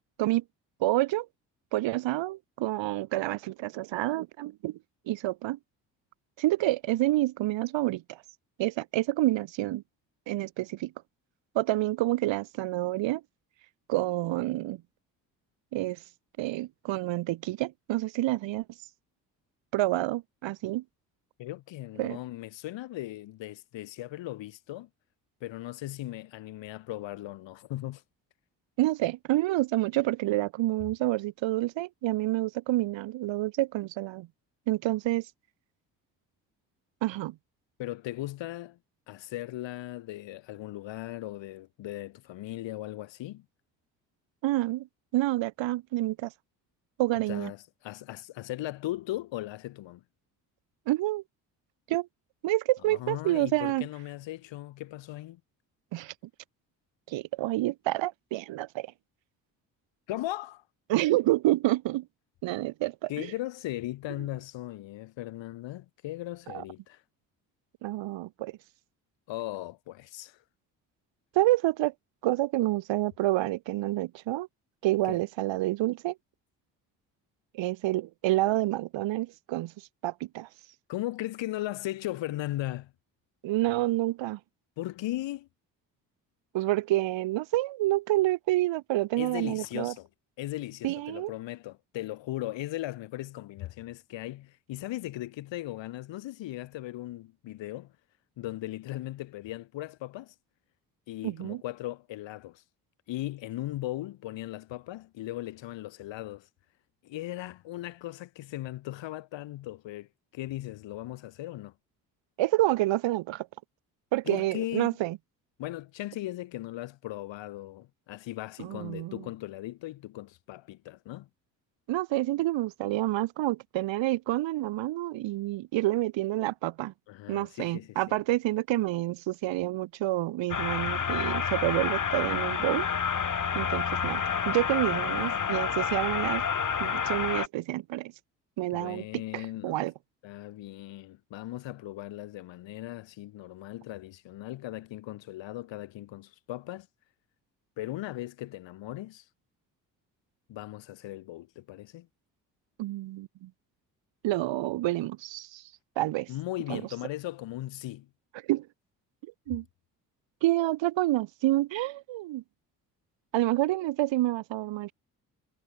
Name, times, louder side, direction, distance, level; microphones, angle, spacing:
voice 1, 0.8-1.3 1.7-4.8 5.1-5.6 6.4-8.2 8.6-9.8 10.3-10.9 11.5-13.2 13.9-14.8 15.7-16.0 16.4-18.6 19.7-20.8 22.0-22.2 28.8-34.3 34.7-35.2 37.0-37.3 44.4-44.9 45.1-46.3 47.0-47.5 50.9-51.2 51.9-52.1 52.4-53.9 55.9-56.1 57.1-58.9 60.9-62.1 62.4-63.3 66.5-66.6 67.8-68.5 71.3-71.9 72.2-74.5 74.8-76.1 77.5-79.7 80.0-80.5 83.4-84.4 86.5-89.9 90.8-91.3 101.2-101.6 112.4-113.5 114.1-115.2 118.6-119.2 121.9-126.9 127.3-132.9 133.5-136.4 136.8-138.1 138.6-139.0 139.3-139.9 152.8-153.5 154.2-155.6 155.9-156.3 156.7-156.8 158.5-158.7 159.5-159.6 160.4-162.4 163.3-164.9, right 17 dB, 60° right, 5.2 m, -28 dB
voice 2, 21.4-24.9 25.4-28.0 37.8-38.8 39.1-43.4 47.3-50.0 52.9-55.4 60.1-60.6 63.1-67.0 69.3-70.4 75.0-75.2 80.9-82.9 84.8-85.5 89.2-90.1 90.4-97.9 98.4-100.3 101.1-102.6 103.1-106.5 107.0-111.7 114.2-115.0 115.6-121.3 127.1-128.2 135.1-135.7 138.7-139.8 140.2-146.9 147.8-149.2 150.5-152.1 156.3-158.1, left 15 dB, 60° left, 6.2 m, -38 dB
sound 1, 130.5-137.5, left 7 dB, 40° left, 5.2 m, -29 dB
figure-of-eight pair, 50°, 49 cm